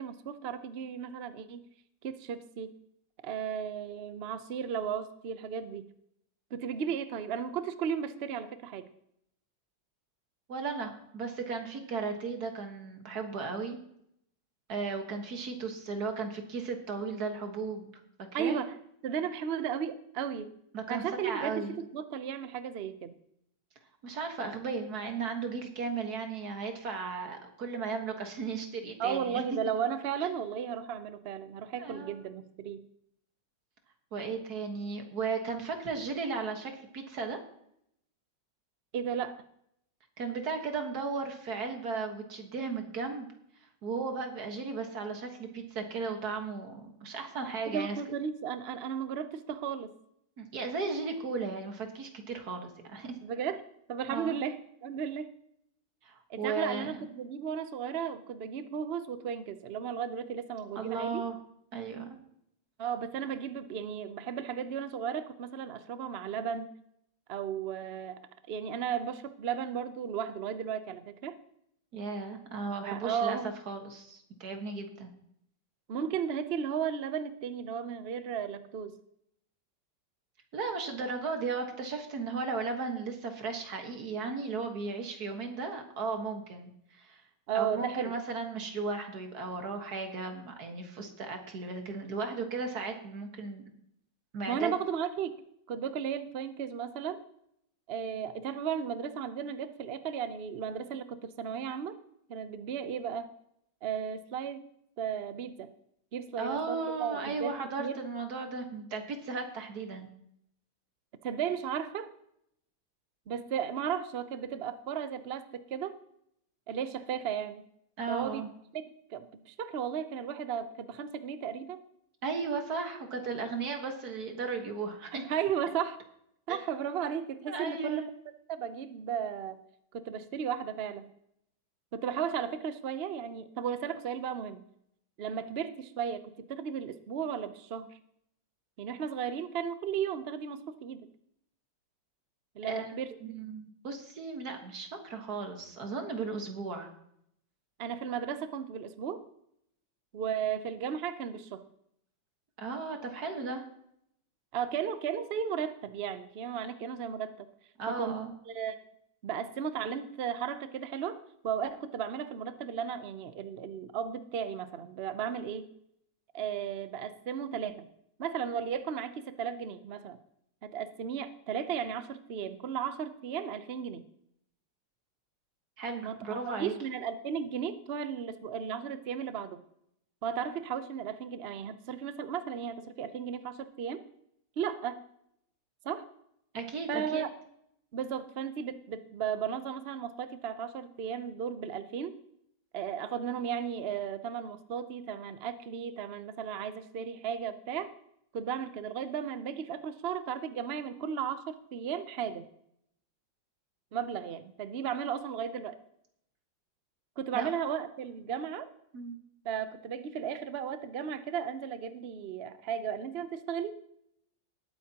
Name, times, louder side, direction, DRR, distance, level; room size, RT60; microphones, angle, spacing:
voice 1, 0.0-1.7 2.0-2.7 3.2-5.8 6.5-8.8 18.3-18.8 19.0-20.5 20.9-23.1 29.0-32.9 38.9-39.4 47.7-49.9 53.2-55.3 56.3-61.2 62.8-66.7 67.3-68.2 68.5-71.4 72.8-73.5 75.9-78.9 87.5-88.1 94.5-95.4 95.7-97.2 97.9-102.0 102.3-103.3 103.8-104.7 105.0-105.7 106.1-107.9 111.2-112.1 113.3-116.0 116.7-117.6 118.1-118.5 118.7-121.8 125.2-126.0 126.5-128.0 128.5-129.6 129.9-131.1 131.9-134.6 135.2-137.9 138.8-141.1 142.6-143.1 147.8-149.2 150.1-151.6 154.5-157.5 157.9-158.2 158.5-158.7 159.2-165.7 166.3-167.9 168.2-170.2 170.6-174.0 176.0-176.2 176.6-179.6 180.2-184.0 184.6-185.0 185.8-186.1 186.9-187.3 187.9-192.2 192.7-197.9 198.3-202.4 203.9-205.8 207.2-208.7 209.4-213.7, right 8 dB, 70° right, 11 dB, 0.5 m, -35 dB
voice 2, 10.5-13.8 14.7-17.9 18.4-18.6 20.7-21.8 24.0-29.4 31.8-32.2 34.1-37.4 40.2-43.3 43.8-48.0 50.4-53.2 54.1-54.4 56.0-57.0 60.8-61.4 61.7-62.2 71.9-73.4 73.7-75.1 80.5-86.7 87.0-87.2 87.5-93.7 94.3-94.7 106.4-110.1 118.0-118.5 122.2-125.3 126.5-126.6 127.5-128.1 142.7-142.9 143.2-146.9 152.6-153.6 157.8-158.3 175.8-176.7 186.5-187.2 207.3-207.5 208.9-209.2, right 4 dB, 50° right, 4 dB, 1.9 m, -35 dB
19.5 x 8.9 x 2.9 m, 0.73 s
omnidirectional pair, 2.2 m